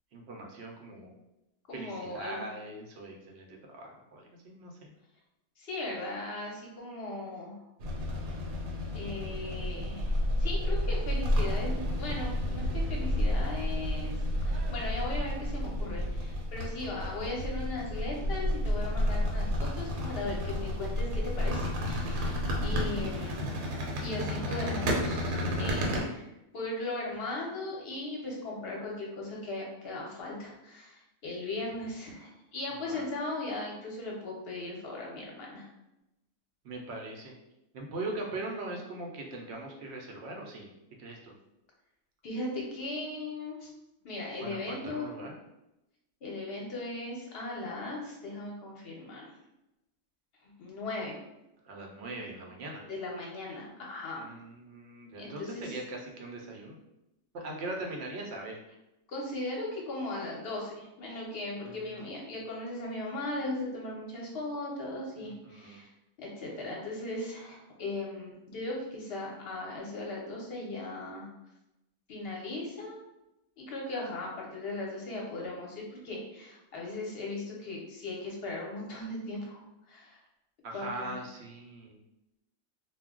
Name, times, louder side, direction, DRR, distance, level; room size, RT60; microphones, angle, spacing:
voice 1, 0.1-1.1 1.7-4.9 22.6-23.1 32.9-33.1 36.6-37.3 37.7-40.7 41.0-41.3 44.4-45.3 51.6-52.9 54.2-56.8 57.3-58.6 61.6-61.9 65.2-65.8 80.6-82.0, right 2 dB, 65° right, 1 dB, 0.7 m, -41 dB
voice 2, 1.7-2.4 5.6-7.6 8.3-8.4 8.9-14.1 14.4-23.6 24.0-26.2 26.5-35.7 42.2-43.7 44.0-45.1 46.2-49.3 50.4-51.1 52.8-54.3 55.2-55.8 59.1-65.9 66.2-71.3 72.1-73.0 73.6-79.6 79.9-80.2 80.7-81.2, left 2 dB, 55° left, -2 dB, 0.8 m, -38 dB
sound 1, 7.8-26.0, equal, 80° right, 1.0 m, -31 dB
2.3 x 2.1 x 3.6 m, 0.90 s
omnidirectional pair, 1.5 m